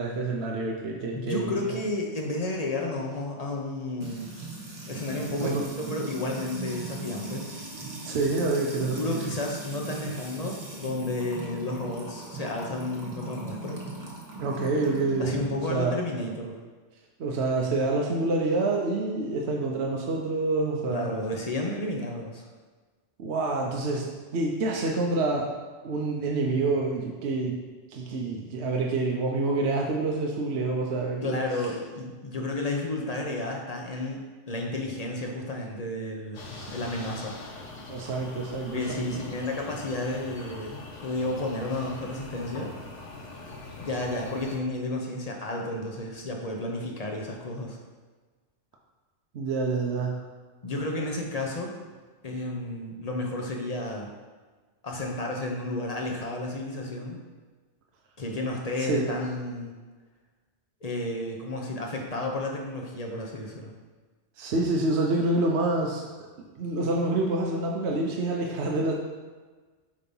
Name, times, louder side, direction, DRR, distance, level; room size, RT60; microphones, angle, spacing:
voice 1, 0.0-1.7 5.4-5.6 8.0-9.0 14.3-15.3 15.7-16.0 17.2-21.1 23.2-24.1 24.3-25.5 25.8-27.6 27.9-31.4 36.6-36.7 37.9-39.0 49.3-50.1 58.8-59.1 64.4-66.0 66.6-68.9, right 2 dB, 65° right, -1 dB, 1.0 m, -27 dB
voice 2, 1.1-4.3 4.9-7.4 8.9-13.8 15.2-16.6 20.9-22.5 31.2-36.4 36.7-37.3 38.7-42.7 43.8-47.8 50.6-51.7 52.2-54.1 54.8-57.2 58.2-59.8 60.8-63.7, left 2 dB, 35° left, 0 dB, 0.9 m, -32 dB
Music / Water tap faucet / Trickle dribble, 4.0-15.8, right 2 dB, 15° right, 1.0 m, -38 dB
sound 1, 36.3-44.6, left 3 dB, 80° left, 1.2 m, -42 dB
8.4 x 2.9 x 5.3 m, 1.4 s
omnidirectional pair, 1.2 m